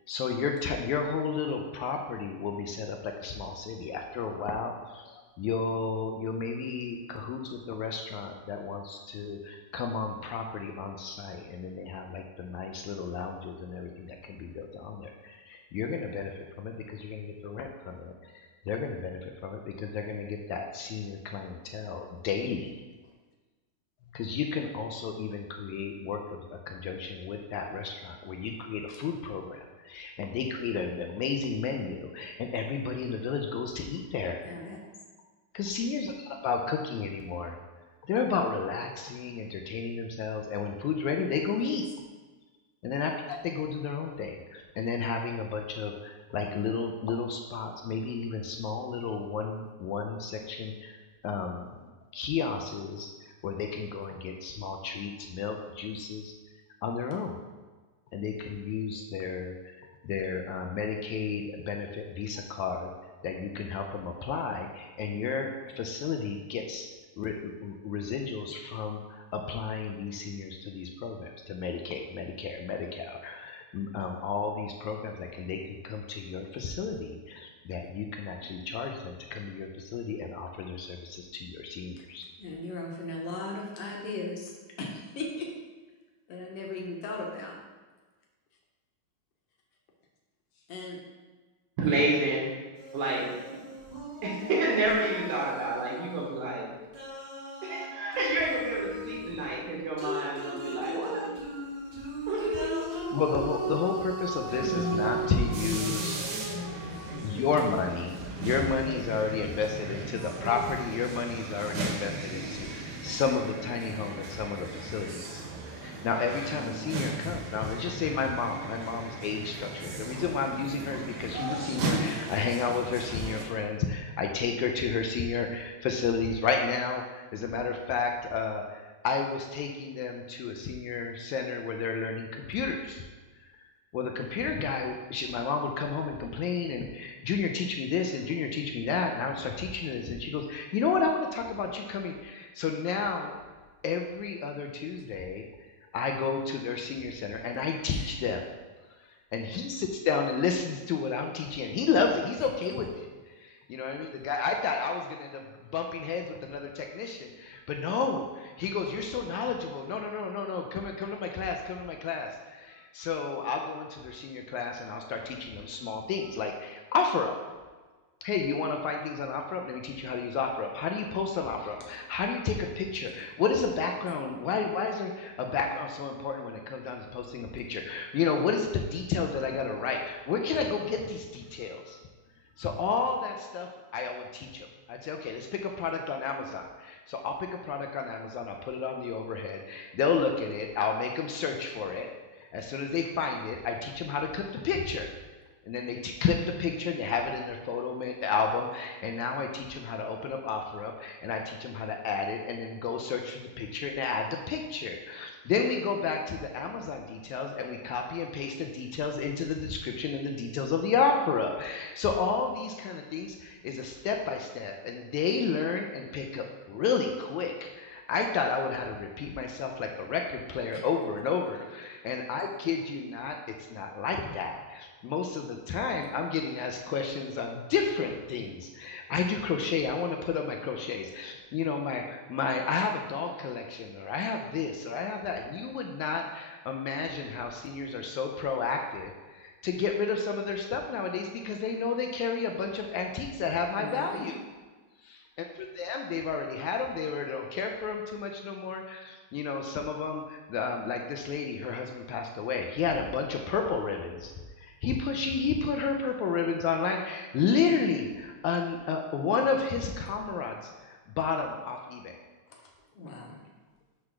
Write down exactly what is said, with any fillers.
So your t your whole little property will be set up like a small city. After a while, you'll you'll maybe cahoots with the restaurant that wants to come on property on site, and then they have like the nice little lounges and everything that can be built on there. You're going to benefit from it because you're going to get the rent from it. They're going to benefit from it because they're going to get that senior clientele daily. Because you can also even create work of a conjunction with that restaurant where you create a food program and they create an amazing menu and everybody in the village goes to eat there. Because seniors are not about cooking anymore. They're about relaxing, entertaining themselves, and when food's ready, they go eat. And then after that, they go do their own thing. And then having a bunch of like little little spots, maybe even small little one one section um, kiosks where they can go and get small treats, milk, juices on their own, and they can use their their uh, Medicaid benefit Visa card that you can help them apply, and your facility gets re residuals from applying these seniors to these programs, to Medicaid, Medicare, Medi-Cal. Um, all these programs that can they can come to your facility, that you can actually charge them to come to your facility and offer their services to your seniors. And you're offering a lot of ideas that I never even thought about. And amazing, like never even thought about. Like you gonna be like, you ain't gonna be able to sleep tonight because your mind gonna be like, what? Well, the whole, the whole purpose of this is not to use your money. Your money is already invested into the property. Your money is already invested into some of the tiny homes and some of the facilities. Now, every time a senior comes, now let's just say my mom, my mom's age structure. The reason why I'm using her is because she's a senior. I hang out with her senior friends. I take her to her senior facilities. Right now, as a matter of fact, uh, I was taking them to a senior center where they're learning computers. Well, the computer guy, she, my mom would come home and complain, and Junior teach me this, and Junior teach me that, and I would start teaching her this, and she goes, you know what, I want to talk about you coming. So now, every other Tuesday, I go to their senior center, and I teach them. And he sits down and listens to what I'm teaching, and he loves it. He's okay with it. You know what I mean? The guy, I thought I was going to end up bumping heads with another technician. But no, he goes, you're so knowledgeable. No, no, no, no, no, come, come to my class, come to my class. So I'll go into their senior class and I'll start teaching them small things like OfferUp. Hey, you want to find things on OfferUp? Let me teach you how to use OfferUp. How do you post on OfferUp? How do you take a picture? What is a background? Why, why is there a background so important when it comes down to posting a picture? You know, what is the details that I got to write? Where can I go get these details? So all that stuff, I would teach them. I'd say, okay, let's pick a product on Amazon. So I'll pick a product on Amazon, I'll put it on the overhead, they'll look at it, I'll make them search for it. As soon as they find it, I teach them how to clip the picture. And then they t clip the picture, they have it in their photo album, and now I teach them how to open up OfferUp, and I teach them how to add it, and then go search for the picture and add the picture. Then we go back to the Amazon details, and we copy and paste the details into the description and the details of the OfferUp. So all these kind of things is a step-by-step, and they learn and pick up really quick. I thought I would have to repeat myself like a record player over and over, and I kid you not, it's not like that. Most of the time, I'm getting asked questions on different things. I do crochet, I want to put up my crochets. You know, my, my, I have a dog collection, or I have this, or I have that. You would not imagine how seniors are so proactive to get rid of some of their stuff nowadays because they know they carry a bunch of antiques that have high value. And for them, they've already had them, they already don't care for them too much no more. You know, some of them, um, like this lady, her husband passed away. He had a bunch of purple ribbons. He put, she, he put her purple ribbons online. Literally, um, uh, one of his comrades bought them off eBay. Wow.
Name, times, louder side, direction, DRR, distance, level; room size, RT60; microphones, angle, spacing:
voice 1, 0.1-18.3 18.7-22.7 24.1-34.5 35.5-37.6 38.0-41.8 42.8-51.0 51.2-51.8 52.1-53.1 53.4-56.3 56.8-57.4 58.1-62.9 63.2-66.9 67.2-82.3 103.1-106.2 107.2-115.5 115.8-133.1 133.9-143.3 143.8-145.4 145.9-148.4 149.3-155.4 155.7-167.3 168.2-182.0 182.6-192.1 192.4-195.1 195.7-244.4 245.0-254.3 254.6-262.2, left 6 dB, 80° left, 3 dB, 1.7 m, -32 dB
voice 2, 34.4-34.8 41.5-41.7 82.4-85.5 86.3-87.5 90.7-91.0 91.8-92.1 101.1-101.4 147.9-148.1 220.7-220.8 243.8-244.3 262.5-262.7 262.9-263.4, left 3 dB, 60° left, 0 dB, 1.7 m, -38 dB
voice 3, 91.8-92.4 92.9-93.3 93.5-93.6 94.2-96.7 97.6-101.3 102.3-102.7, right 2 dB, 80° right, -3 dB, 3.3 m, -29 dB
sound 1, 92.7-96.5 96.9-107.1, right 2 dB, 40° right, 0.6 m, -37 dB
sound 2, 104.5-123.4, right 2 dB, 65° right, 2.1 m, -36 dB
8.0 x 3.2 x 5.8 m, 1.3 s
omnidirectional pair, 3.8 m